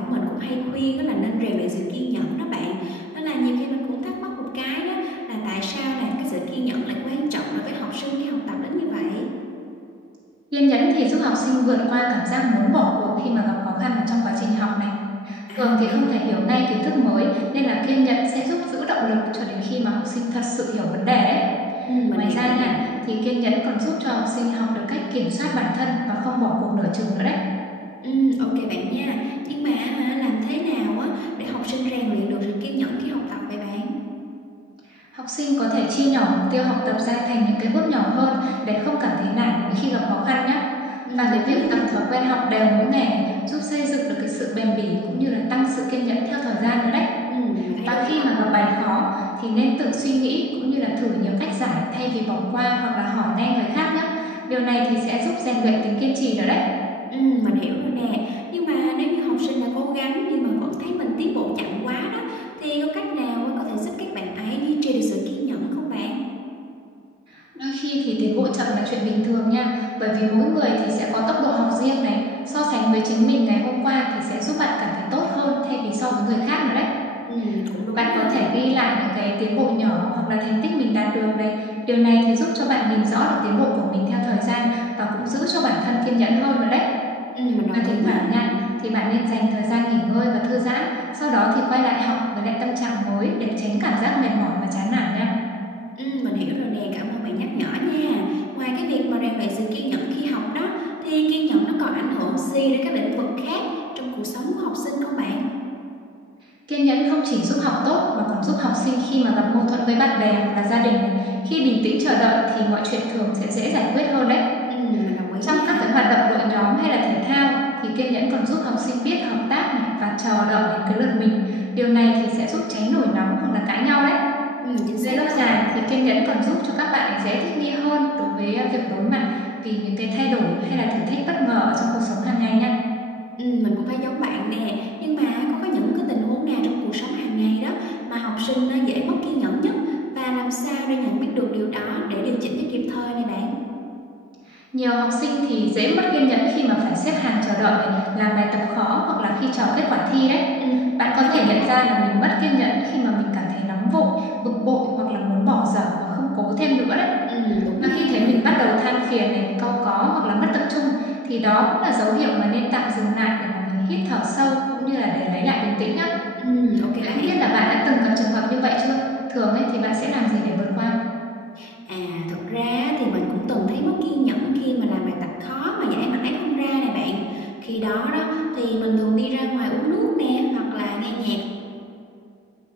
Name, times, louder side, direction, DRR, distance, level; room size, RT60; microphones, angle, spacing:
voice 1, 0.0-4.3 4.5-9.3 15.5-16.3 21.8-22.8 28.0-33.9 41.1-42.0 47.3-48.2 57.1-66.2 77.3-78.5 87.3-88.5 96.0-105.5 114.7-115.9 124.6-125.4 133.4-143.6 150.6-150.7 151.2-151.7 157.3-158.5 166.4-167.4 171.6-175.1 175.4-181.5, right 1 dB, 45° left, -1 dB, 1.0 m, -24 dB
voice 2, 10.5-15.0 15.2-21.4 21.8-21.9 22.2-22.7 23.1-27.4 35.1-47.1 47.9-56.7 67.5-76.9 77.9-86.9 87.7-88.5 88.8-95.3 106.7-114.4 115.4-117.6 117.8-124.2 125.0-132.8 144.5-150.5 151.0-157.1 157.8-166.1 167.0-169.0 169.3-171.0, equal, 25° right, -6 dB, 1.0 m, -21 dB
9.1 x 3.2 x 5.5 m, 2.5 s
head